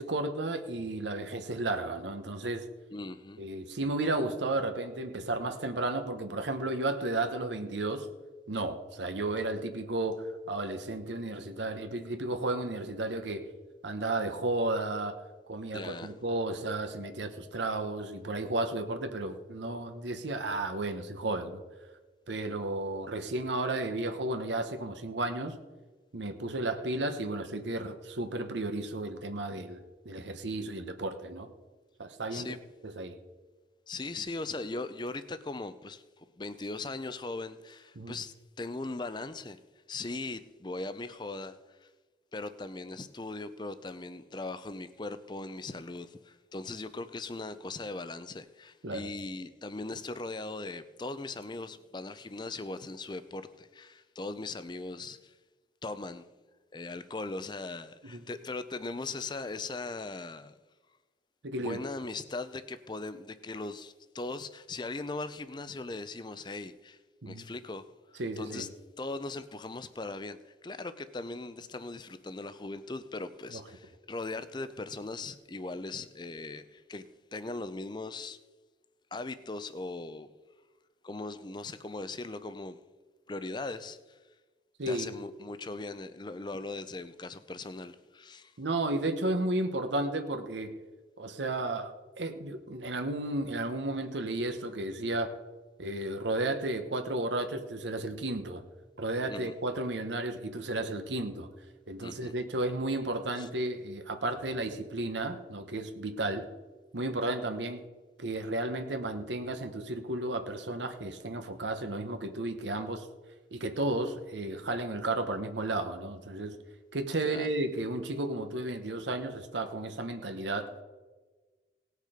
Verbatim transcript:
corta y la vejez es larga, ¿no? Entonces, Ujú. eh, sí me hubiera gustado de repente empezar más temprano, porque, por ejemplo, yo a tu edad, a los veintidós, no. O sea, yo era el típico adolescente universitario, el típico joven universitario que andaba de joda, comía Ya. cualquier cosa, se metía sus tragos y por ahí jugaba su deporte, pero no decía, ah, bueno, soy joven, ¿no? Pero recién ahora de viejo, bueno, ya hace como cinco años, me puse las pilas y bueno, estoy que r- súper priorizo el tema del, del ejercicio y el deporte, ¿no? O sea, está bien que Sí, estés ahí. sí, sí, o sea, yo, yo ahorita como pues veintidós años joven, Ujú. pues tengo un balance. Sí, voy a mi joda, pero también estudio, pero también trabajo en mi cuerpo, en mi salud. Entonces yo creo que es una cosa de balance. Claro. Y también estoy rodeado de todos mis amigos van al gimnasio o hacen su deporte. Todos mis amigos toman eh, alcohol, o sea, te- pero tenemos esa, esa Equilibrio. buena amistad de que podemos, de que los todos, si alguien no va al gimnasio le decimos, hey, ¿me Ujú. explico? Sí, sí, sí. Entonces todos nos empujamos para bien. Claro que también estamos disfrutando la juventud, pero pues Lógico. rodearte de personas iguales eh, que tengan los mismos hábitos o como no sé cómo decirlo, como prioridades, te hace Sí. mu- mucho bien. eh, Lo, lo hablo desde un caso personal. No, y de hecho es muy importante porque, o sea, eh, yo en algún, en algún momento leí esto que decía, eh, rodéate de cuatro borrachos y tú serás el quinto, rodéate Ujú, de cuatro millonarios y tú serás el quinto. Entonces, ujú, de hecho, es muy importante, eh, aparte de la disciplina, ¿no? Que es vital, muy importante también que realmente mantengas en tu círculo a personas que estén enfocadas en lo mismo que tú y que ambos, y que todos eh, jalen el carro para el mismo lado, ¿no? Entonces, qué chévere claro. de que un chico como tú de veintidós años está con esa mentalidad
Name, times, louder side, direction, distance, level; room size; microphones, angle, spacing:
voice 1, 0.0-2.7 3.4-8.1 8.5-13.5 13.8-15.1 15.5-21.6 22.3-25.5 26.1-31.5 32.0-32.5 32.8-33.2 38.0-38.2 48.8-49.1 58.1-58.2 61.4-61.8 67.2-67.4 68.2-68.6 73.5-73.6 84.8-85.1 88.6-90.8 91.2-95.4 95.8-98.6 99.0-101.5 101.9-106.5 106.9-107.8 108.2-113.1 113.5-116.6 116.9-120.7, right 2 dB, 85° right, 1.1 m, -33 dB
voice 2, 2.9-3.4 15.7-16.1 32.3-32.6 33.9-39.6 39.9-41.9 42.3-55.3 55.8-56.3 56.7-60.6 61.6-67.0 67.3-68.7 69.0-77.0 77.3-78.4 79.1-80.3 81.0-82.8 83.3-84.2 84.9-88.5 99.3-99.5 102.0-102.3 103.4-103.5 117.3-117.5, left 3 dB, 25° left, 0.5 m, -39 dB
18.0 x 6.6 x 5.0 m
head